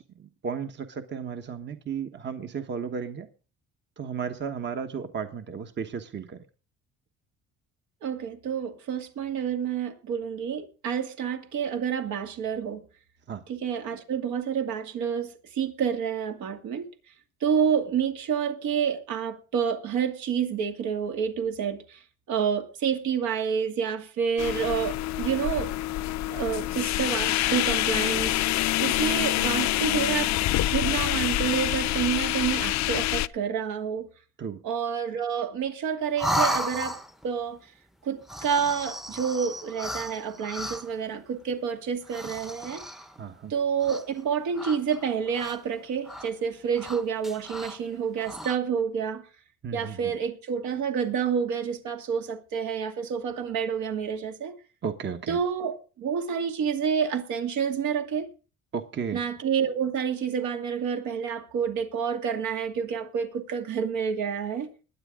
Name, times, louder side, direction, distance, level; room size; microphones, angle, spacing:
voice 1, 0.0-3.3 4.0-6.4 13.3-13.4 34.4-34.6 43.2-43.5 49.6-50.1 54.8-55.4 58.7-59.2, right 6 dB, 35° right, 1.2 m, -34 dB
voice 2, 8.0-12.8 13.5-16.9 17.4-22.0 22.3-25.7 26.3-28.4 28.8-30.3 30.7-34.1 34.6-37.0 37.2-37.6 38.0-42.8 43.5-49.2 49.7-54.5 55.3-58.3 59.1-64.7, right 7 dB, 75° right, 2.5 m, -28 dB
sound 1, 24.4-33.3, left 15 dB, 65° left, 0.6 m, -26 dB
sound 2, 36.2-37.3 38.2-41.0 42.0-43.2 43.8-44.2 44.5-45.7 46.0-46.3 46.7-47.8 48.2-48.6, equal, ahead, 0.8 m, -34 dB
21.5 x 9.6 x 3.7 m
cardioid pair, 120°, 30 cm